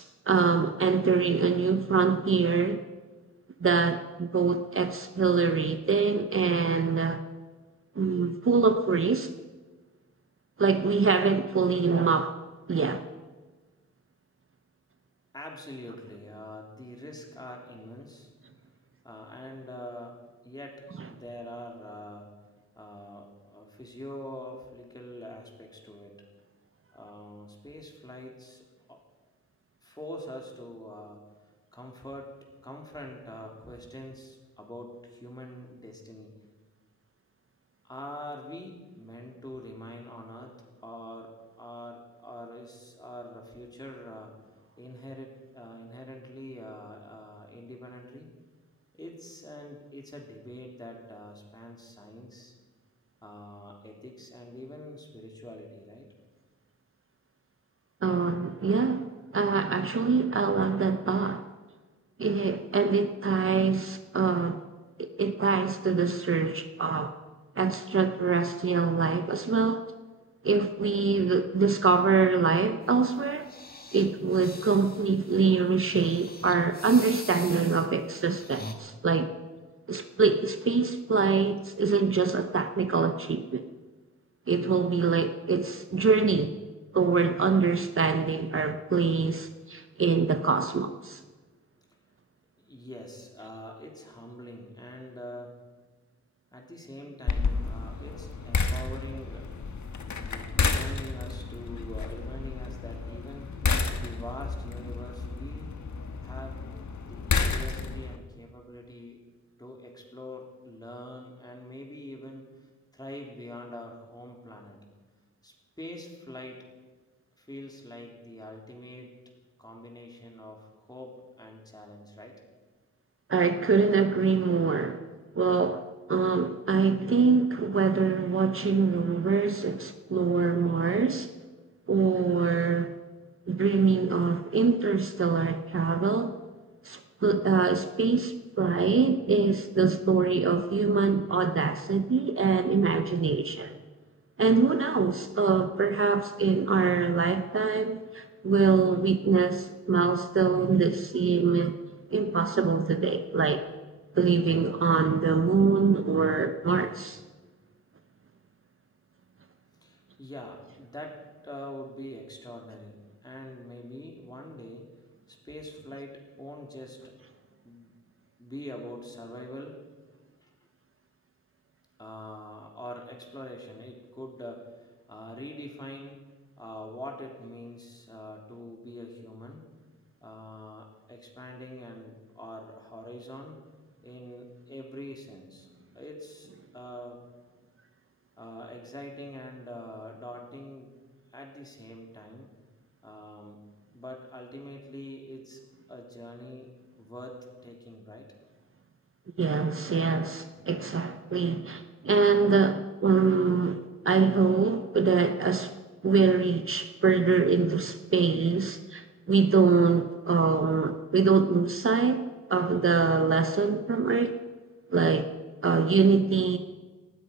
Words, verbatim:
um, entering a new frontier that both exhilarating and uh, mm, full of risk, like we haven't fully mapped yet. Absolutely. Uh, the risks are immense, uh, and uh, yet there are uh, uh, uh, physiological aspects to it. Uh, space flights uh, force us to uh, comfort confront uh, questions about human destiny. Are we meant to remain on Earth, or or, or is our future uh, inherit uh, inherently uh, uh, independently? It's and it's a debate that uh, spans science, uh, ethics, and even spirituality. Right? Um, yeah, uh, actually, I love that thought. It, and it ties, uh, it ties to the search of extraterrestrial life as well. If we d- discover life elsewhere, it would completely reshape our understanding of existence. Like, sp- space flights isn't just a technical achievement. It will be like its journey toward understanding our place in the cosmos. Yes, uh, it's humbling, and uh, at the same time, uh, it's empowering, reminding us to uh, reminding us that even the vast universe we have the curiosity and capability to explore, learn, and maybe even thrive beyond our home planet. Space flight feels like the ultimate combination of hope and challenge, right? I couldn't agree more. Well, um, I think whether watching rovers explore Mars or dreaming of interstellar travel, sp- uh, space flight is the story of human audacity and imagination. And who knows, uh, perhaps in our lifetime, we'll witness milestones that seem impossible today, like living on the moon or Mars. Yeah, that uh, would be extraordinary. And maybe one day, space flight won't just be about survival uh, or exploration. It could uh, uh, redefine uh, what it means uh, to be a human, uh, expanding and our horizon in every sense. It's uh, uh, exciting and uh, daunting at the same time, um, but ultimately it's a journey worth taking, right? Yes, yes, exactly. And uh, um, I hope that as we reach further into space, we don't um, we don't lose sight of the lesson from Earth, like uh, unity,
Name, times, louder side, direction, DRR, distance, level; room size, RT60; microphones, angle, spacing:
voice 1, 0.0-2.8 3.6-7.2 8.0-9.3 10.6-12.3 12.7-13.0 58.0-59.1 59.3-61.4 62.2-64.6 65.0-67.1 67.6-69.9 70.4-73.5 73.9-79.3 79.9-83.6 84.5-86.5 86.9-91.2 123.3-125.0 125.3-125.8 126.1-131.3 131.9-132.9 133.5-136.3 136.8-143.7 144.4-151.8 152.1-153.6 154.1-157.2 199.4-205.7 206.0-212.2 212.5-214.4 214.9-215.3 215.6-216.6, right 5 dB, 45° right, 10 dB, 0.8 m, -24 dB
voice 2, 15.3-18.3 19.0-20.1 20.4-22.4 22.8-26.2 26.9-28.6 28.9-29.0 29.8-31.2 31.7-32.3 32.6-36.4 37.8-40.5 40.8-41.3 41.6-44.3 44.8-48.3 48.9-52.6 53.2-56.1 92.6-95.5 96.5-99.5 100.2-105.7 106.2-106.7 107.0-109.2 109.6-114.8 115.4-116.7 117.4-119.1 119.6-122.4 159.8-161.2 161.4-164.8 165.3-167.1 167.6-167.9 168.4-169.7 170.4-170.5 172.0-176.2 176.6-179.6 180.2-183.6 184.0-185.7 185.9-187.2 188.4-190.9 191.3-192.5 193.0-193.7 193.9-195.6 195.9-196.7 197.0-198.3, left 1 dB, 15° left, 1 dB, 3.6 m, -44 dB
sound 1, 72.8-78.7, left 2 dB, 30° left, 1.8 m, -45 dB
sound 2, 97.3-108.2, left 4 dB, 75° left, 1.4 m, -31 dB
19.0 x 13.0 x 5.5 m, 1.3 s
wide cardioid pair, 75°, 29 cm